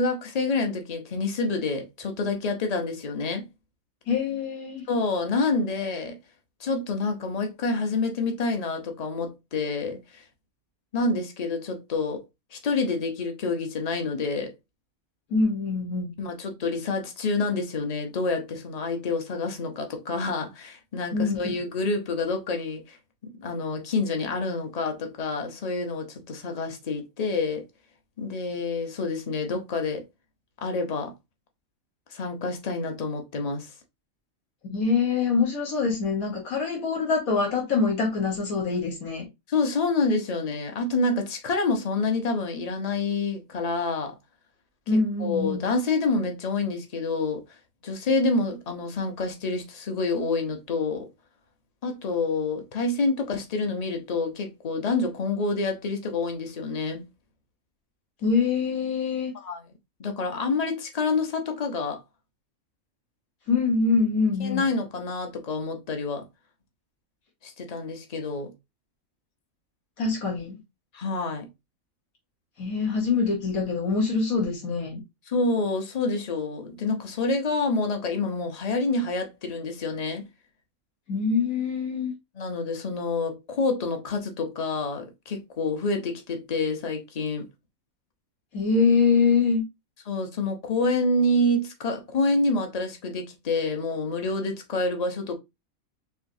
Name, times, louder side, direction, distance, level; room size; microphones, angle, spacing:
voice 1, 0.0-3.4 4.9-6.2 6.6-10.2 10.9-12.2 12.5-14.5 16.2-23.0 23.2-27.7 28.2-30.0 30.6-31.1 32.1-33.7 39.5-44.1 44.9-47.4 47.8-51.1 51.8-57.0 59.4-59.6 60.0-62.0 64.4-66.2 67.4-68.5 70.9-71.5 75.3-80.2 82.4-87.5 90.1-95.3, left 3 dB, 35° left, 0.7 m, -27 dB
voice 2, 4.1-4.8 15.3-16.1 21.1-21.4 34.7-39.3 44.9-45.7 58.2-59.3 63.5-64.7 70.0-70.6 72.6-75.0 81.1-82.1 88.5-89.6, left 4 dB, 80° left, 1.6 m, -24 dB
4.7 x 3.1 x 2.7 m
omnidirectional pair, 1.5 m